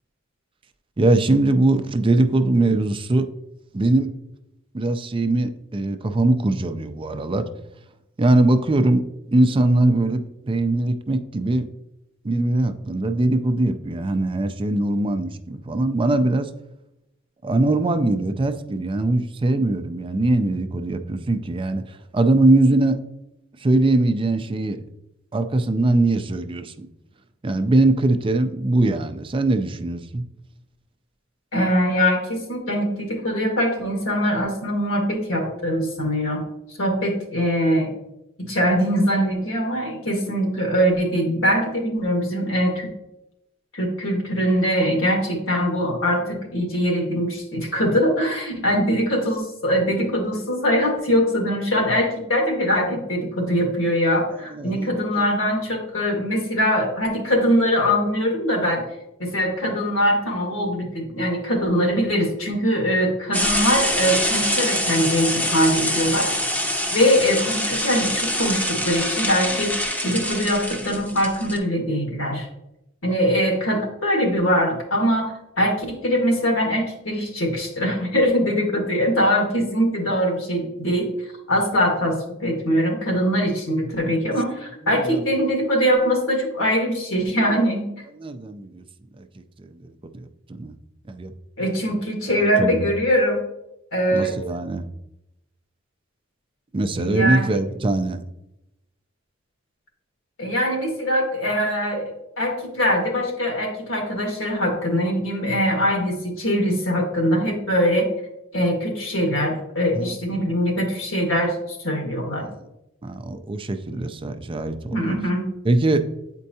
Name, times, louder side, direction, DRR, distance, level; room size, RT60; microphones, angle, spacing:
voice 1, 1.0-3.3 3.7-4.1 4.7-7.4 8.2-11.7 12.2-16.5 17.4-23.0 23.6-24.8 25.3-26.9 27.4-30.2 54.5-55.2 84.8-85.2 88.2-88.8 89.2-90.7 91.1-91.3 92.3-92.9 94.1-94.8 96.7-98.2 110.0-110.1 112.4-112.5 113.0-115.1 115.6-116.0, right 2 dB, 25° right, 9 dB, 0.4 m, -21 dB
voice 2, 31.5-36.4 36.8-37.9 38.5-42.9 43.7-58.8 59.2-66.4 66.9-72.5 73.0-81.1 81.5-88.0 91.6-93.4 93.9-94.4 97.0-97.6 100.4-108.1 108.5-112.5 114.9-115.5, equal, 80° left, 1 dB, 1.7 m, -22 dB
sound 1, 63.3-71.6, equal, 10° left, 0.7 m, -25 dB
8.4 x 4.5 x 2.7 m, 0.87 s
head